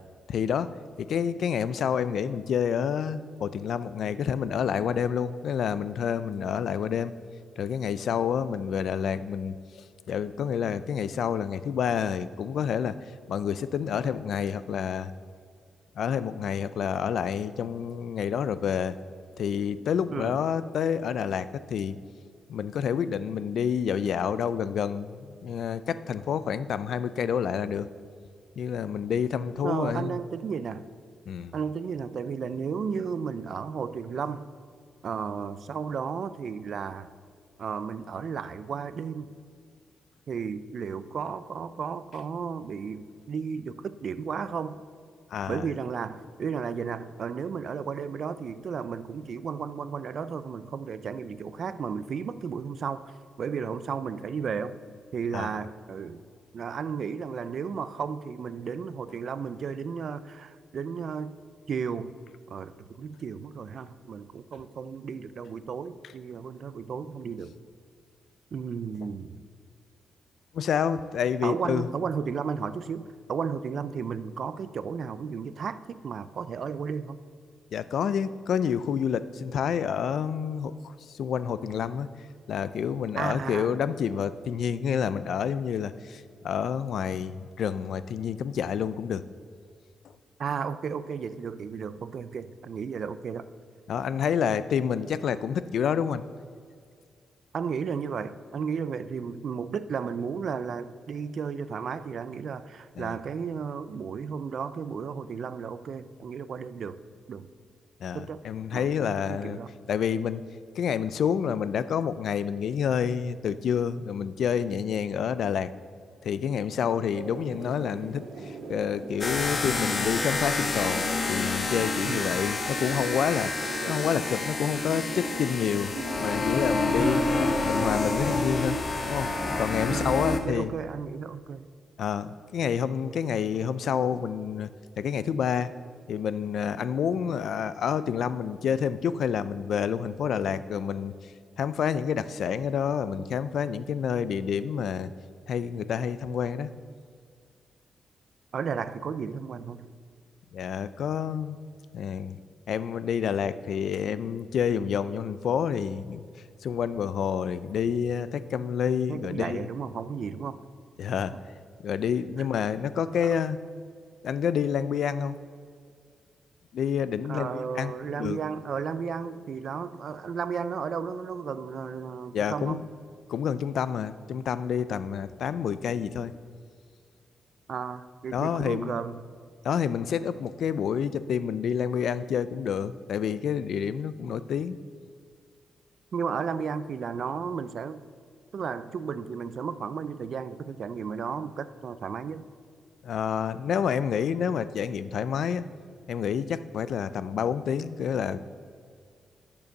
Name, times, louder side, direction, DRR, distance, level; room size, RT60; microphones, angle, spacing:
voice 1, 0.3-0.7 1.0-7.1 7.6-9.6 10.1-13.0 13.3-15.1 16.0-19.0 19.4-22.0 22.5-27.9 28.6-30.2 31.3-31.5 45.3-45.6 55.3-55.5 70.5-71.9 77.7-82.1 82.5-89.2 93.9-96.2 103.0-103.1 108.0-109.6 109.9-110.4 110.8-115.7 116.2-125.9 126.2-127.2 127.6-128.8 129.1-129.3 129.6-130.7 132.0-134.7 135.0-135.7 136.1-141.1 141.6-145.1 145.5-146.7 150.5-151.6 151.9-152.4 152.7-156.2 156.6-159.7 161.0-161.4 161.8-163.6 164.2-165.4 166.7-168.4 172.3-172.8 173.3-176.3 178.3-179.0 179.6-184.8 193.0-195.6 196.1-198.4, left 8 dB, 65° left, 15 dB, 0.4 m, -28 dB
voice 2, 29.6-30.8 31.5-34.5 35.0-37.1 37.6-39.3 40.3-44.8 45.5-53.1 53.4-54.8 55.1-56.2 56.5-61.4 61.7-62.1 62.5-67.6 68.5-69.4 71.4-77.2 83.2-83.8 90.4-93.5 97.5-107.0 107.3-107.5 108.1-108.4 108.7-109.7 122.0-122.3 127.0-127.3 129.9-131.7 148.5-149.9 159.1-160.6 161.3-161.4 162.4-162.5 163.0-163.4 167.3-172.9 177.7-179.2 186.1-188.0 188.5-192.4, right 6 dB, 50° right, 14 dB, 0.4 m, -34 dB
sound 1, 117.1-129.5, right 3 dB, 70° right, 1.8 m, -41 dB
sound 2, 119.2-130.4, left 3 dB, 35° left, 0.8 m, -28 dB
10.5 x 6.9 x 6.5 m, 2.1 s
wide cardioid pair, 145°, 0 cm